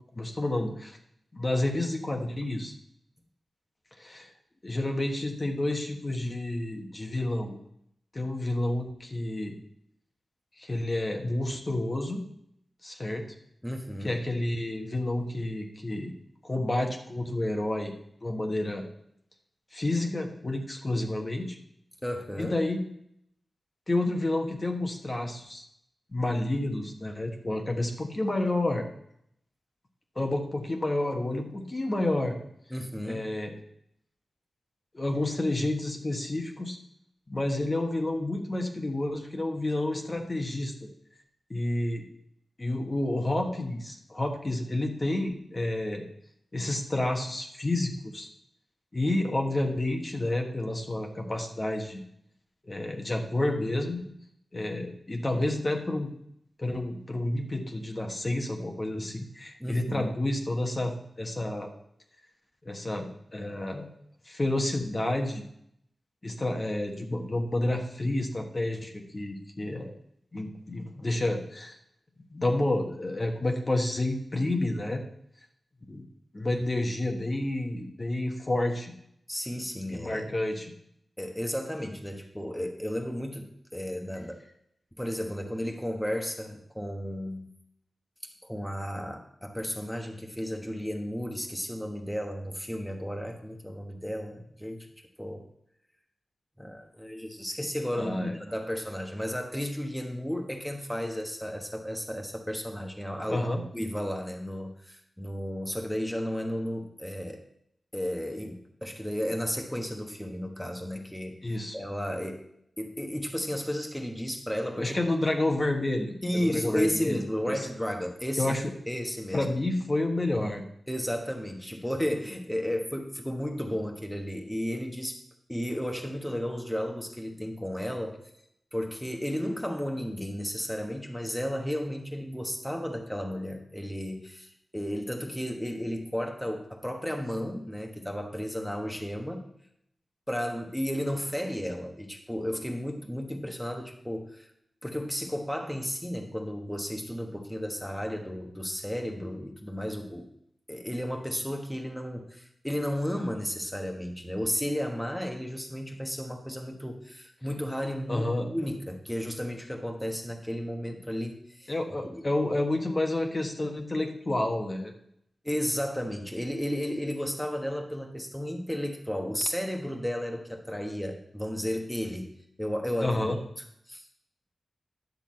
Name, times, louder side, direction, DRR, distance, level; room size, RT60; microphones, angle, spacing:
voice 1, 0.1-1.0 1.3-2.7 4.0-4.3 4.6-7.6 8.1-9.6 10.6-12.2 12.8-13.3 14.0-16.1 16.4-17.9 18.2-18.9 19.7-21.6 22.4-22.8 23.9-25.6 26.1-28.9 30.1-32.4 33.0-33.5 34.9-36.8 37.3-40.7 41.5-42.0 42.6-46.0 46.5-48.3 48.9-52.0 52.7-54.1 54.5-56.1 56.6-61.7 62.6-63.9 64.2-65.5 66.2-69.9 70.3-71.8 72.3-75.0 75.9-76.0 76.3-78.9 79.9-80.7 97.9-98.4 103.3-103.6 111.4-111.8 114.8-117.2 117.5-117.6 118.4-118.7 119.3-120.6 158.1-158.5 161.7-164.9 173.0-173.4, left 1 dB, 35° left, 2 dB, 1.4 m, -29 dB
voice 2, 13.6-14.2 22.0-22.6 32.7-33.2 59.6-60.1 79.3-80.3 81.2-84.4 85.0-87.5 88.4-94.9 95.2-95.4 96.6-103.5 103.7-107.4 107.9-112.4 112.8-115.0 116.2-118.5 118.9-119.4 120.9-125.2 125.5-128.2 128.7-139.5 140.3-144.5 144.8-150.3 150.7-161.7 162.1-162.2 165.4-172.3 172.6-173.3 173.9-174.1, equal, 5° left, 3 dB, 1.3 m, -33 dB
10.5 x 3.9 x 7.5 m, 0.72 s
cardioid pair, 60°, 0 cm